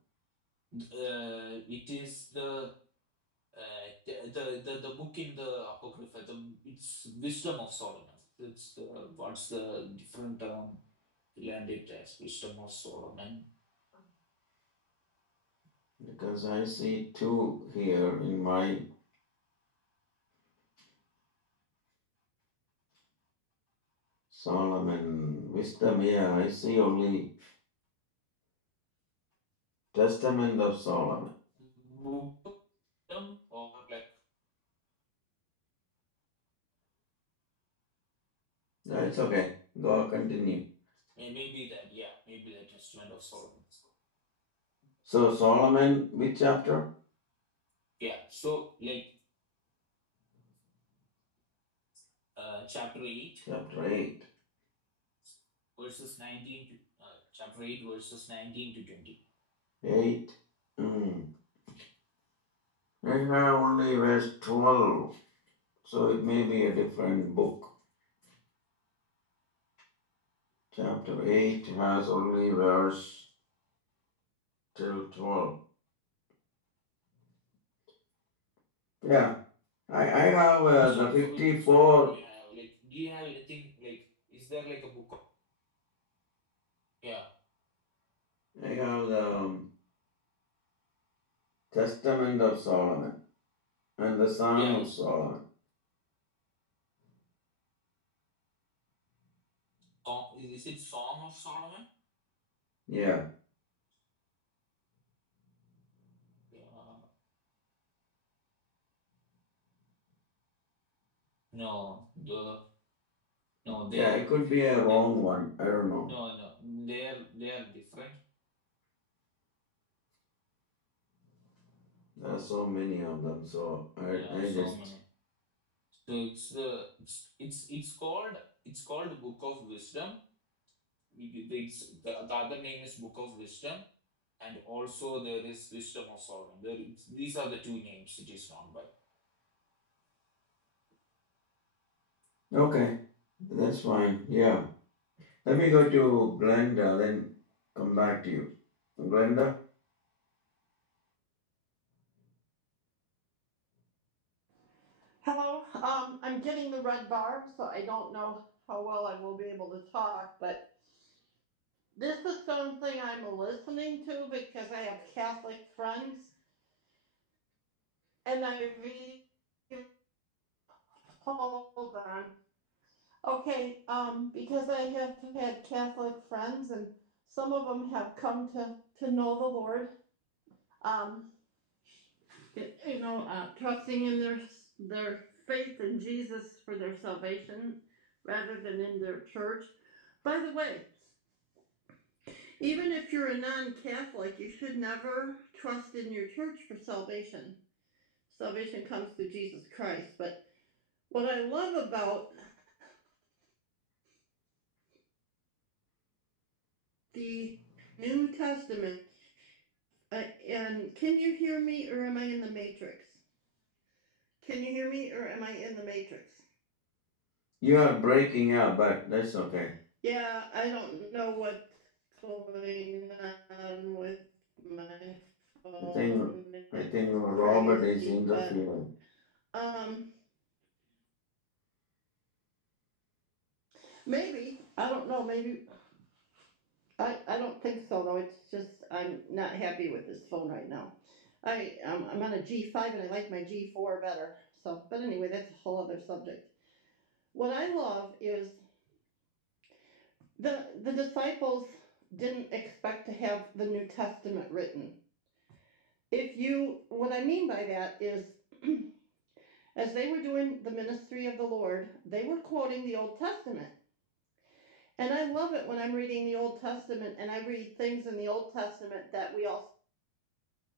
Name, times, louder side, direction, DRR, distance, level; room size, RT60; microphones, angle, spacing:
voice 1, 0.7-2.7 3.5-10.8 11.3-13.4 31.6-32.5 33.1-34.0 41.2-43.6 48.0-49.0 52.3-53.5 55.8-56.6 57.0-59.0 80.8-84.0 84.3-85.0 87.0-87.3 94.5-94.9 100.0-101.8 106.5-107.0 111.5-112.6 113.6-114.3 114.7-115.0 115.4-118.2 124.1-125.0 126.1-128.4 128.7-130.2 131.1-133.8 134.4-138.9, left 1 dB, 45° right, -10 dB, 0.9 m, -41 dB
voice 2, 16.0-18.8 24.3-27.2 29.9-31.3 38.9-39.5 39.7-40.6 45.0-46.8 53.5-54.1 59.8-60.2 60.8-61.3 61.8-61.9 63.0-65.1 65.8-67.5 70.8-73.2 74.8-75.5 79.0-79.3 79.9-82.1 88.6-89.6 91.7-93.1 94.0-95.4 102.9-103.2 113.9-116.1 122.2-124.7 142.5-142.9 143.4-144.6 145.5-147.2 147.8-148.4 149.0-149.5 217.6-219.7 225.8-226.3 226.7-228.8, left 4 dB, 80° left, -5 dB, 1.5 m, -27 dB
voice 3, 155.2-158.4 158.7-160.6 162.0-166.2 168.3-169.1 169.7-169.8 171.3-172.3 173.2-176.9 177.4-179.9 180.8-181.2 181.9-182.0 182.3-187.7 188.3-189.6 189.9-190.0 190.3-190.8 192.2-197.5 198.4-200.3 201.1-202.5 202.8-202.9 207.1-207.5 207.8-209.0 209.4-209.5 210.1-212.9 214.4-216.2 220.0-221.6 222.2-224.2 224.6-225.2 225.6-226.8 227.4-228.5 229.5-230.1 233.8-235.8 237.0-244.4 244.7-246.4 247.4-248.5 249.9-250.0 250.4-251.8 252.1-254.9 256.1-258.3 258.6-258.9 259.4-263.7 264.6-269.7, right 5 dB, 85° right, 2 dB, 2.0 m, -35 dB
6.4 x 2.9 x 2.3 m, 0.40 s
omnidirectional pair, 4.6 m